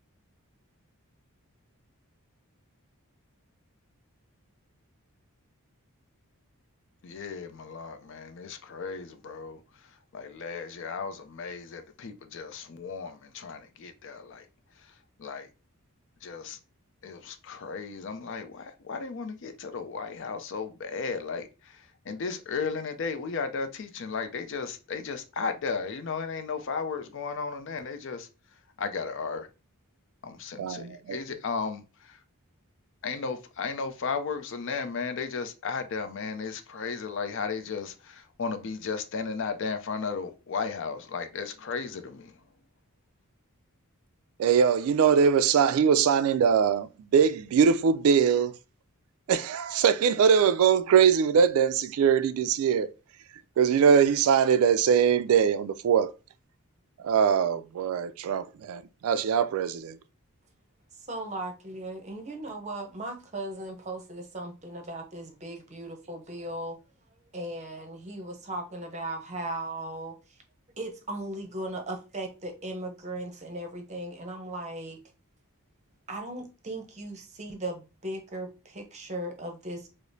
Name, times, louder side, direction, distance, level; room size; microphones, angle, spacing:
voice 1, 7.0-9.6 10.1-14.5 15.2-15.5 16.2-16.6 17.0-21.5 22.1-28.3 28.8-29.5 30.2-31.8 33.0-42.3, left 5 dB, 55° left, 0.5 m, -34 dB
voice 2, 30.6-31.2 44.4-48.5 49.3-52.9 53.6-56.1 57.0-60.0, right 7 dB, 70° right, 0.3 m, -22 dB
voice 3, 60.9-66.8 67.3-70.4 70.8-75.0 76.1-79.9, right 1 dB, 30° right, 0.7 m, -37 dB
4.8 x 2.0 x 2.6 m
head